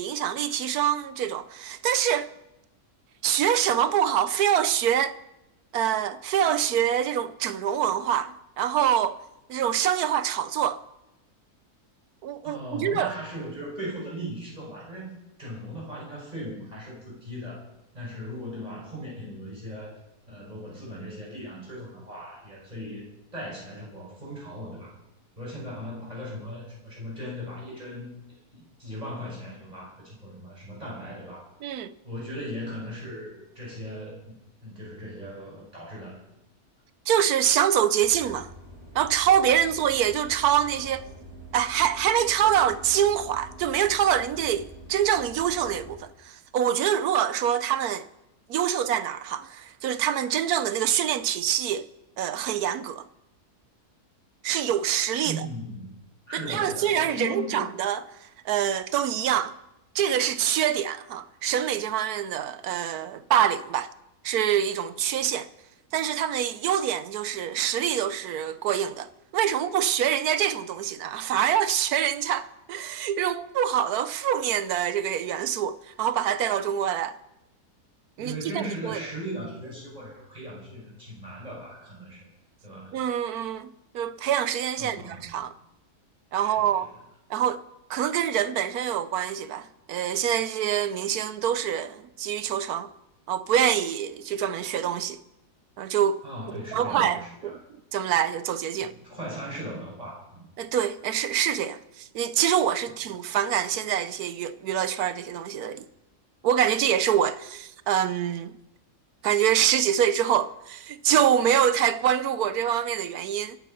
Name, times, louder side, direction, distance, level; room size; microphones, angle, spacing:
voice 1, 0.0-2.3 3.2-5.2 5.7-9.2 9.5-10.8 12.2-13.1 31.6-31.9 37.1-38.5 38.9-41.1 41.5-48.1 48.5-51.9 52.2-53.0 54.4-55.5 56.3-59.5 59.9-63.9 64.2-65.5 65.9-77.2 78.2-79.0 82.9-85.5 86.3-86.9 87.3-87.6 87.9-92.9 93.3-95.2 95.8-96.2 96.5-97.6 97.9-98.9 100.6-105.8 106.4-108.5 109.2-113.6, right 10 dB, 75° right, 1.2 m, -25 dB
voice 2, 12.4-15.1 15.4-17.7 17.9-20.0 20.3-23.0 23.3-25.0 25.4-28.2 28.8-31.5 32.0-34.3 34.6-36.2 55.2-55.9 56.3-57.7 78.2-82.2 82.6-83.1 84.8-85.4 86.4-86.7 96.2-97.6 98.8-100.4, equal, 25° right, 6.4 m, -38 dB
sound 1, 38.0-46.0, right 1 dB, 50° right, 4.0 m, -46 dB
24.5 x 8.7 x 5.7 m
omnidirectional pair, 1.6 m